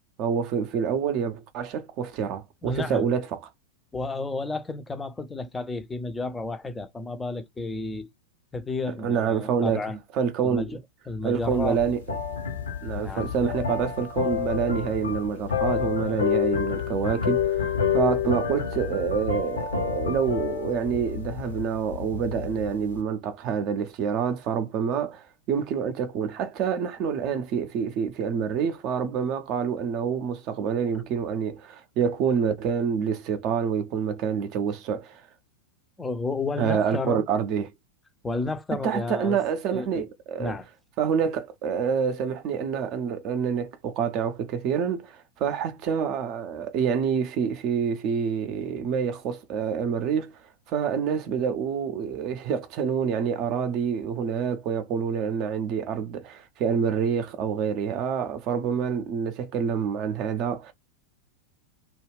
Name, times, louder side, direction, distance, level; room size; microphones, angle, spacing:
voice 1, 0.2-3.4 9.0-9.9 10.1-10.7 11.2-12.2 12.8-35.3 36.6-37.7 38.8-40.6 41.0-50.4 50.7-60.7, right 7 dB, 40° right, 0.6 m, -27 dB
voice 2, 2.6-3.1 3.9-8.1 8.5-10.0 10.4-10.8 11.1-11.8 13.0-13.2 15.9-16.3 36.0-37.3 38.2-39.4 39.7-40.1 40.4-40.7, left 3 dB, 10° left, 0.5 m, -32 dB
sound 1, 11.4-23.0, left 7 dB, 70° left, 0.8 m, -29 dB
2.3 x 2.2 x 3.4 m
figure-of-eight pair, 90°, 0 cm